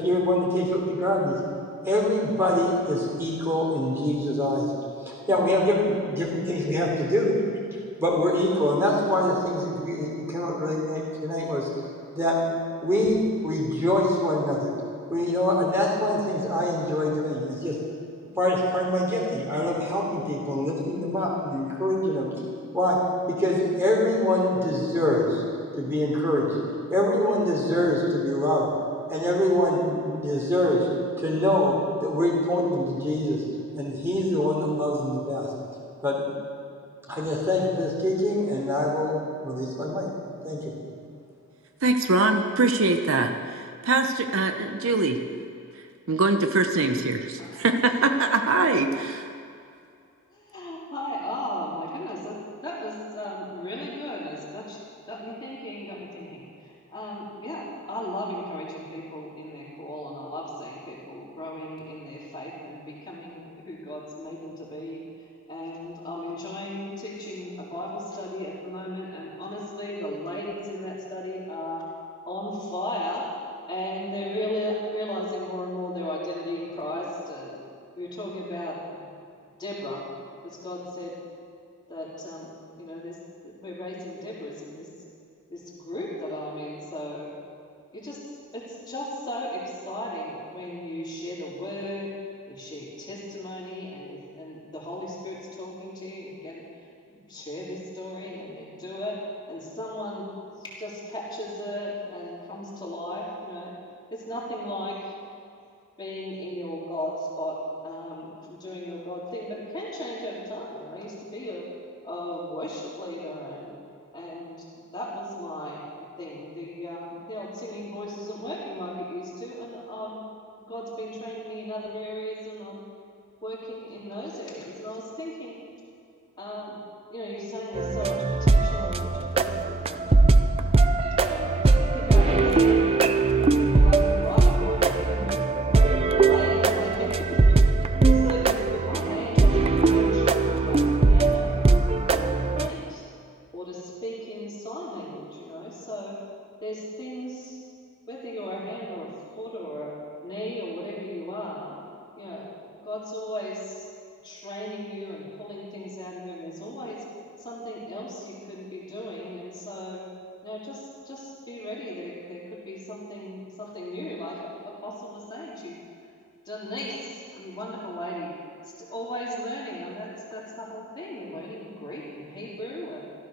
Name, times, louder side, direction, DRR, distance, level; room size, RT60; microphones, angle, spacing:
voice 1, 0.0-1.3 1.8-4.7 5.3-7.4 8.0-11.7 12.1-12.4 12.8-14.7 15.1-17.7 18.4-22.3 22.7-23.0 23.4-25.4 25.7-26.6 26.9-28.7 29.1-30.9 31.2-33.4 33.8-35.5 36.0-36.3 37.1-40.1 40.4-40.7, left 1 dB, 10° right, -2 dB, 3.5 m, -24 dB
voice 2, 41.8-45.2 46.1-49.3, right 3 dB, 65° right, 7 dB, 0.8 m, -23 dB
voice 3, 50.3-54.8 55.0-65.0 65.5-71.8 72.3-73.3 73.7-77.6 78.0-79.1 79.6-80.1 80.4-81.2 81.9-83.2 83.4-84.9 85.5-87.3 87.9-88.3 88.5-92.1 92.5-96.6 97.1-100.3 100.6-103.7 104.1-105.1 106.0-107.6 107.8-111.7 112.0-113.8 114.1-120.2 120.7-122.8 123.4-125.6 126.4-126.8 127.1-130.1 131.2-132.9 133.4-135.7 136.0-137.7 138.0-141.6 142.0-143.0 143.5-146.2 146.6-147.6 148.1-151.8 152.2-153.9 154.2-157.0 157.4-160.0 160.4-165.8 166.5-168.4 168.7-173.0, left 1 dB, 20° left, -6 dB, 3.8 m, -36 dB
Chill Background Music, 127.7-142.7, right 3 dB, 25° right, 0.5 m, -20 dB
15.5 x 13.5 x 6.6 m, 2.4 s
head